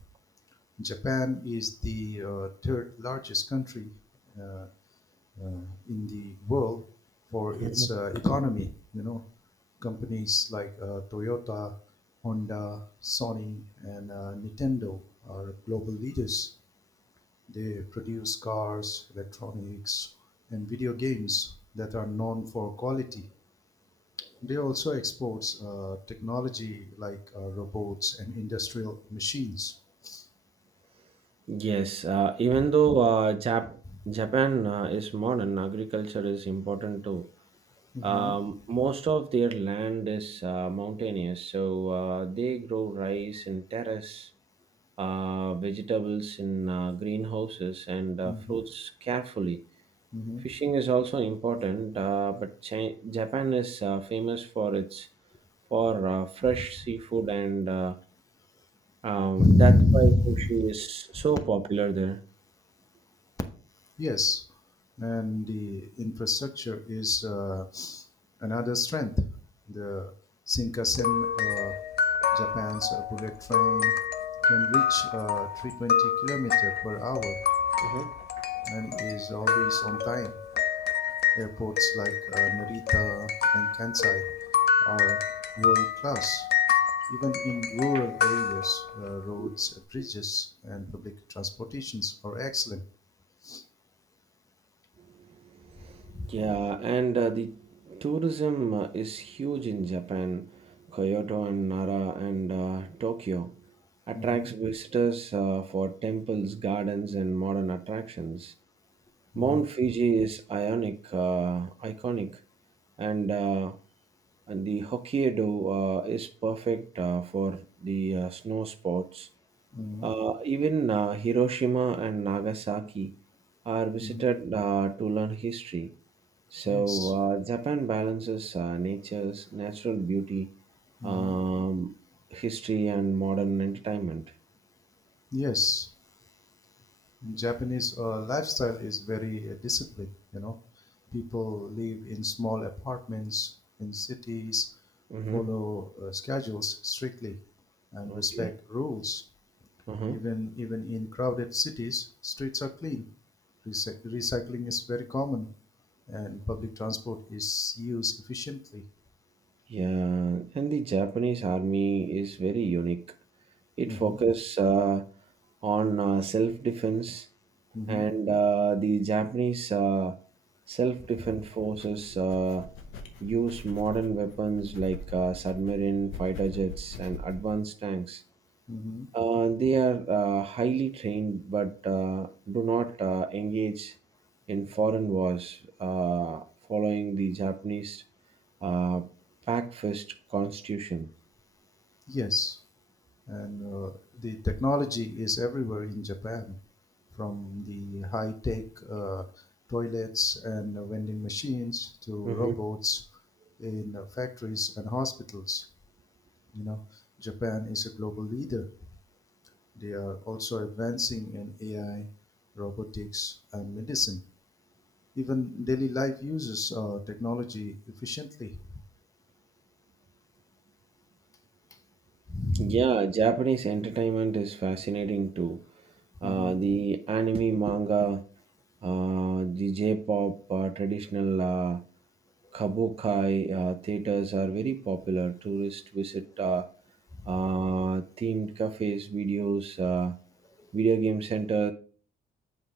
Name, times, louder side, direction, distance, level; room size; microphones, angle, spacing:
voice 1, 0.8-3.9 4.3-4.7 5.4-6.8 7.3-9.2 9.8-11.7 12.2-15.0 15.2-16.5 17.5-20.1 20.5-23.2 24.4-29.7 30.0-30.3 37.9-38.4 48.2-48.6 50.1-50.4 59.4-60.6 61.2-61.3 64.0-64.4 65.0-68.1 68.4-69.3 69.7-70.1 70.5-71.8 72.3-73.9 74.5-77.4 78.6-80.4 81.4-84.2 84.8-85.2 85.6-86.5 87.1-92.8 93.4-93.6 96.1-96.3 104.1-104.5 109.3-109.6 119.7-120.1 124.0-124.3 126.6-127.1 131.0-131.3 135.3-135.9 137.2-140.1 140.3-140.6 141.1-143.5 143.8-144.7 145.3-147.4 147.9-149.2 150.1-153.0 153.7-155.5 156.1-158.8 163.9-164.2 167.7-168.0 178.7-179.1 192.1-192.6 193.3-196.5 197.2-199.2 199.7-203.0 203.6-205.6 206.5-208.7 209.8-212.1 212.6-214.2 215.2-217.7 218.0-218.5 222.3-222.8 226.2-226.6, left 2 dB, 15° left, 0.8 m, -31 dB
voice 2, 31.5-33.8 34.1-37.3 38.0-44.3 45.0-49.6 50.4-55.1 55.7-58.0 59.0-62.2 77.8-78.1 78.9-79.0 87.9-88.0 89.4-89.5 95.7-103.6 104.1-108.5 109.4-112.4 113.0-113.8 114.5-119.3 120.0-123.1 123.7-125.9 126.5-130.5 131.0-131.9 132.3-134.2 145.1-145.4 148.0-148.5 149.9-150.2 159.7-163.1 163.8-165.1 165.6-167.3 167.9-170.2 170.7-172.7 173.2-178.2 179.1-183.9 184.5-188.0 188.6-189.1 189.5-191.1 202.2-202.5 222.6-225.6 226.2-228.2 228.8-231.9 232.5-236.7 237.3-240.2 240.7-241.7, right 5 dB, 30° right, 0.5 m, -28 dB
sound 1, 71.0-81.4 81.8-89.1, left 8 dB, 55° left, 0.8 m, -27 dB
sound 2, 171.5-177.6, left 3 dB, 85° left, 0.9 m, -42 dB
7.7 x 3.8 x 4.9 m
cardioid pair, 90°, 20 cm